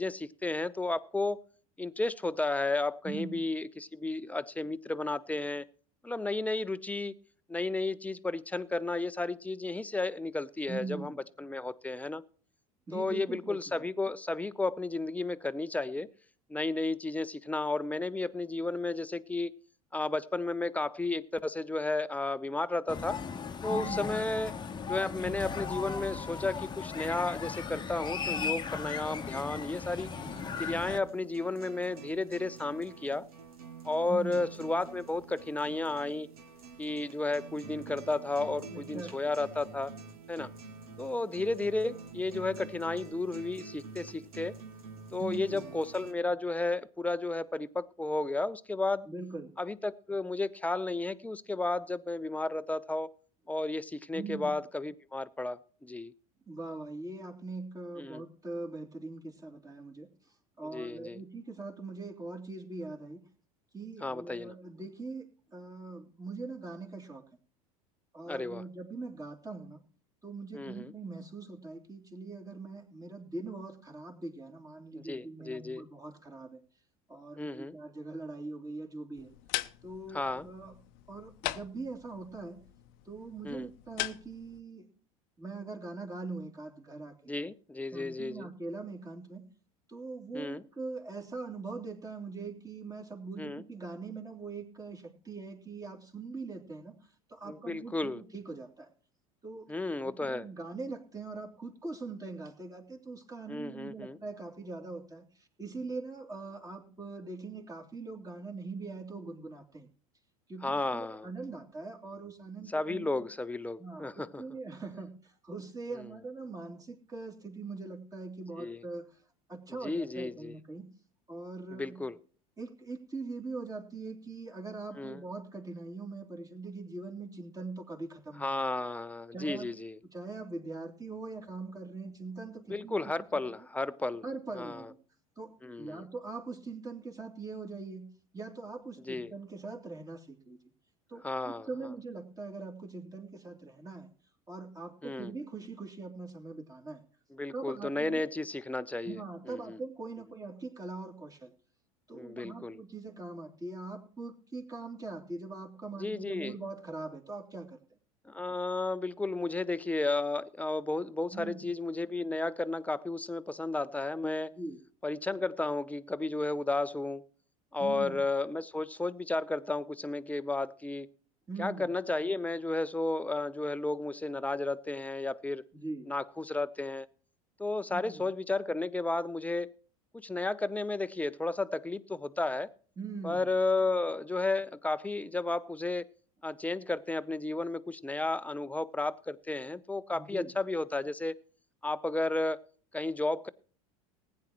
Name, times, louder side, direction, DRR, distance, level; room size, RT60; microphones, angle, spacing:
voice 1, 0.0-1.4 1.8-5.7 6.0-7.1 7.5-12.2 12.9-16.1 16.5-19.5 19.9-23.2 23.6-24.5 24.9-30.1 30.6-33.3 33.8-36.3 36.8-39.9 40.3-40.5 41.0-44.5 45.1-49.1 49.6-53.1 53.5-56.1 58.0-58.2 60.7-61.2 64.0-64.5 68.3-68.6 70.5-70.9 75.0-75.8 77.4-77.8 80.1-80.5 83.4-83.7 87.3-88.5 90.3-90.6 93.4-93.6 97.5-98.2 99.7-100.5 103.5-104.2 110.6-111.3 112.7-114.4 116.0-116.1 118.6-118.8 119.8-120.5 121.7-122.2 125.0-125.2 128.4-130.0 132.7-134.3 134.5-134.9 135.6-136.0 139.0-139.3 141.2-141.7 145.0-145.3 147.3-149.2 149.5-149.8 152.1-152.8 156.0-156.5 158.3-164.5 165.0-167.2 167.7-171.1 171.6-175.6 176.1-177.1 177.6-179.7 180.1-182.7 183.2-186.1 186.4-191.4 191.8-192.6 192.9-193.5, left 2 dB, 10° left, 15 dB, 0.7 m, -33 dB
voice 2, 3.0-3.4 10.7-11.2 12.9-13.8 23.7-24.1 34.1-34.4 38.7-39.3 45.2-45.7 49.1-49.5 54.1-54.5 56.5-60.1 60.6-63.2 63.7-65.3 65.5-67.2 68.1-69.8 70.2-76.6 77.1-79.3 79.8-80.7 81.1-82.6 83.0-84.9 85.4-87.1 87.9-89.4 89.9-97.0 97.3-98.9 99.4-99.7 100.0-109.9 110.5-113.3 113.8-114.1 114.4-119.1 119.5-120.9 121.3-122.0 122.6-128.5 129.3-129.7 130.0-133.0 133.3-133.4 134.2-135.0 135.4-140.6 141.1-144.1 144.5-147.0 147.5-148.2 149.0-151.5 152.1-158.0 161.3-161.6 164.6-164.8 167.8-168.2 171.5-171.8 175.7-176.1 177.9-178.3 183.0-183.4 190.1-190.5, right 3 dB, 20° right, 1 dB, 3.0 m, -42 dB
sound 1, 22.9-31.0, left 6 dB, 25° left, 1.0 m, -37 dB
sound 2, 30.1-46.1, right 4 dB, 80° right, 2.1 m, -47 dB
light switch wall on off various, 79.2-84.6, left 18 dB, 55° left, 0.7 m, -41 dB
19.5 x 9.7 x 3.0 m, 0.42 s
hypercardioid pair, 75°, 18 cm